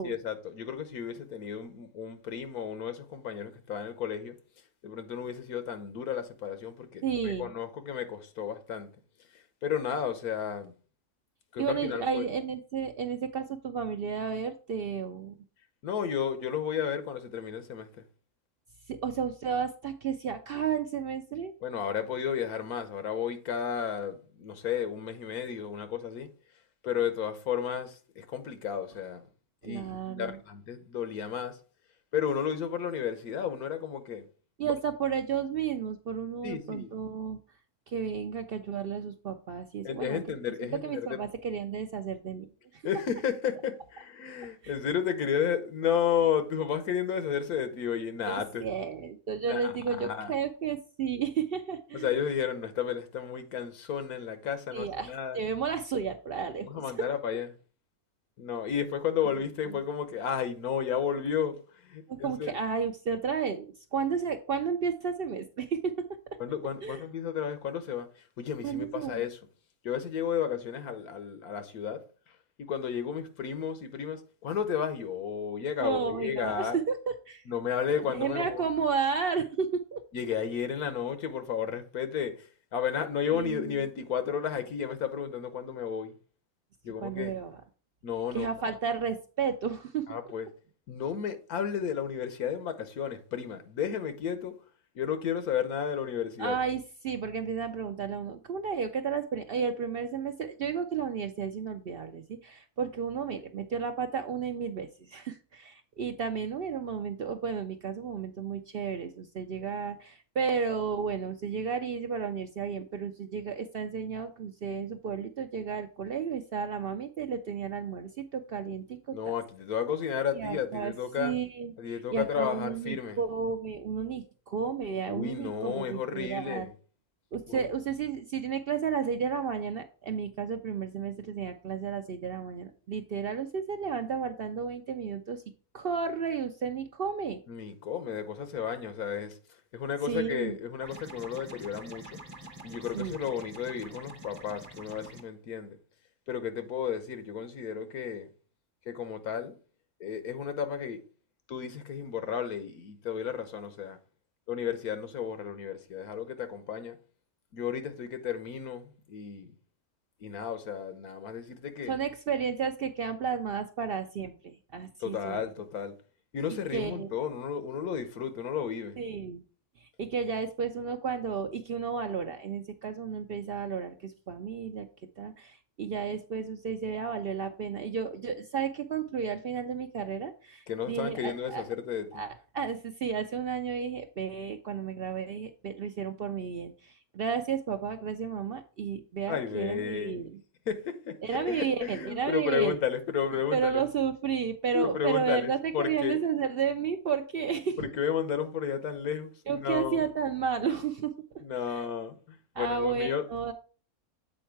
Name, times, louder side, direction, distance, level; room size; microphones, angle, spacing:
voice 1, 0.0-4.3 4.8-8.9 9.6-10.7 11.5-12.3 15.8-17.9 21.6-26.3 26.8-29.3 29.6-31.6 32.1-34.3 34.6-34.7 36.4-36.9 39.8-41.2 42.8-48.6 49.5-50.3 51.9-55.4 56.6-57.5 58.4-61.6 61.8-62.5 66.4-68.1 68.4-69.4 69.8-72.0 72.7-76.7 77.5-78.7 80.1-86.1 86.8-87.4 88.0-88.5 90.1-90.5 90.9-94.5 94.9-96.6 119.1-121.3 121.8-123.2 125.1-126.7 127.5-127.6 137.5-139.4 139.7-142.2 142.6-145.8 146.3-148.3 148.9-149.5 150.0-151.0 151.5-154.0 154.5-157.0 157.5-159.5 160.2-161.9 165.0-165.9 166.3-169.0 180.7-182.2 189.3-190.3 190.7-193.8 194.7-196.2 197.8-200.1 201.4-203.2, left 8 dB, 90° left, 1.4 m, -33 dB
voice 2, 7.0-7.5 11.6-15.3 18.9-21.5 29.6-30.4 34.6-37.4 37.9-40.2 40.6-42.8 44.6-44.7 48.3-52.1 54.7-56.8 59.2-59.8 62.1-63.7 63.9-65.9 66.8-67.0 68.6-69.2 75.8-77.4 78.1-80.0 83.3-83.8 87.0-87.6 88.3-90.1 96.4-119.2 120.3-126.7 127.3-135.4 135.7-137.4 140.1-140.6 142.9-143.3 161.9-165.4 166.7-167.1 169.0-169.4 169.8-174.9 175.2-181.6 182.1-190.4 191.2-192.8 193.3-197.9 199.5-201.1 201.7-201.9 202.6-203.5, right 6 dB, 65° right, 0.6 m, -32 dB
sound 1, 140.8-145.2, right 1 dB, 25° right, 1.0 m, -47 dB
7.8 x 4.5 x 4.5 m
omnidirectional pair, 1.5 m